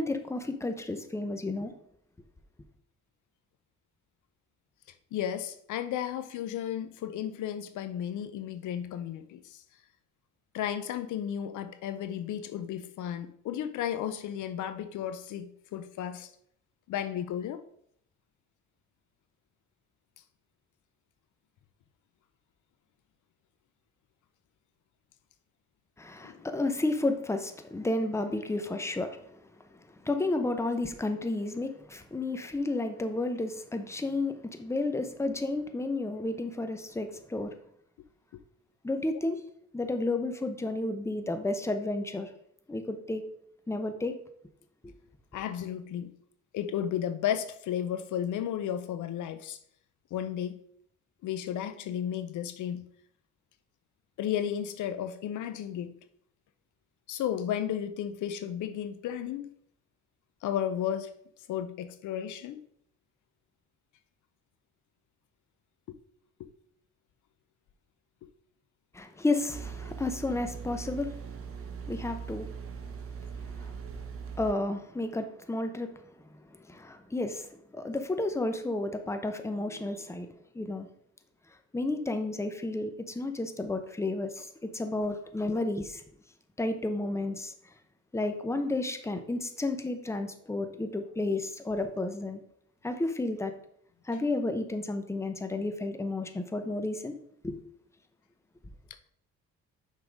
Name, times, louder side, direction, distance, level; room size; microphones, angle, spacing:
voice 1, 0.0-1.7 26.0-29.4 30.0-37.5 38.8-39.4 39.7-42.3 42.7-43.2 43.7-44.2 44.8-44.9 68.9-71.2 71.9-72.5 73.4-73.8 74.4-75.9 76.3-80.3 80.5-80.9 81.7-86.0 86.6-87.5 88.1-92.4 92.8-93.5 94.0-97.1 97.4-97.6, left 2 dB, 10° left, 0.7 m, -32 dB
voice 2, 5.1-9.6 10.5-16.3 16.9-17.6 26.2-26.4 45.3-46.1 46.5-49.6 50.1-50.6 51.2-52.8 54.2-56.0 57.1-59.5 60.4-61.1 61.5-62.6 65.9-66.0 66.4-66.5 68.2-68.3, left 10 dB, 75° left, 0.6 m, -33 dB
sound 1, 69.5-74.5, right 6 dB, 50° right, 0.8 m, -40 dB
6.1 x 3.8 x 5.1 m
cardioid pair, 90°, 30 cm